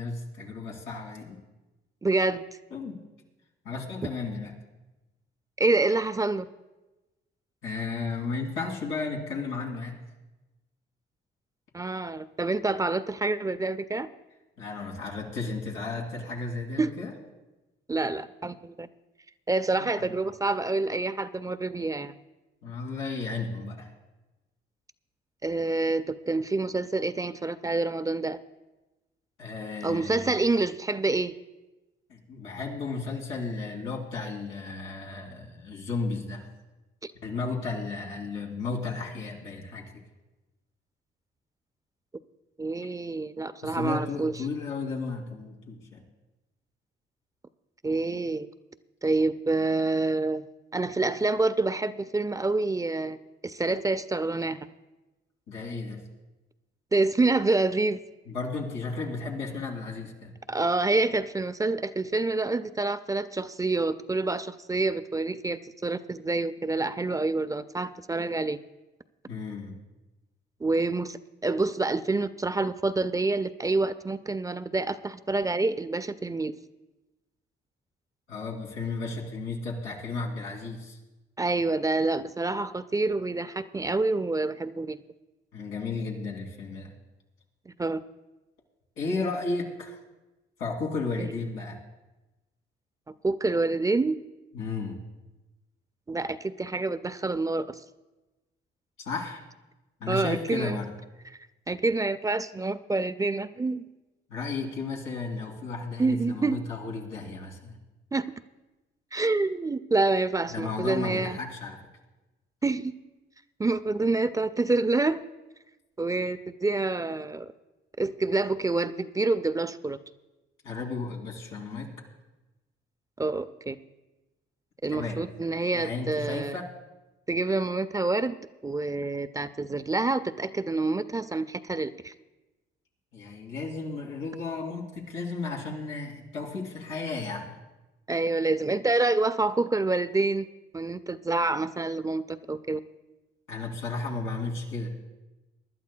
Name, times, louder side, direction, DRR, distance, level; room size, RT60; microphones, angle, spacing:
voice 1, 0.0-1.4 2.7-3.0 3.6-4.5 7.6-10.0 14.6-17.1 19.7-20.1 22.6-23.9 29.4-30.4 32.1-36.4 37.2-40.0 43.6-46.0 55.5-56.0 58.3-60.3 69.3-69.8 78.3-81.0 85.5-86.9 89.0-90.0 90.6-91.8 94.5-95.0 99.0-99.4 100.0-100.9 104.3-107.8 110.5-111.8 120.6-121.9 124.9-125.2 125.7-126.7 133.1-137.5 143.5-144.9, left 4 dB, 90° left, -1 dB, 2.6 m, -34 dB
voice 2, 2.0-2.4 5.6-6.5 11.7-14.1 16.8-16.9 17.9-18.9 19.5-22.1 25.4-28.4 29.8-31.3 42.6-44.3 47.8-48.5 49.0-50.4 50.7-53.2 53.4-54.7 56.9-58.0 60.5-68.6 70.6-76.6 81.4-85.0 87.7-88.0 91.2-91.3 93.2-94.2 96.1-97.8 100.1-100.8 101.7-103.8 106.0-106.6 108.1-108.3 109.1-111.4 112.6-112.9 113.6-115.2 116.0-117.5 118.0-120.0 123.2-123.8 124.8-126.6 127.3-128.4 128.6-132.1 138.1-140.5 140.7-142.8, right 3 dB, 15° right, 12 dB, 0.4 m, -27 dB
24.0 x 11.5 x 2.2 m, 1.1 s
cardioid pair, 90°, 20 cm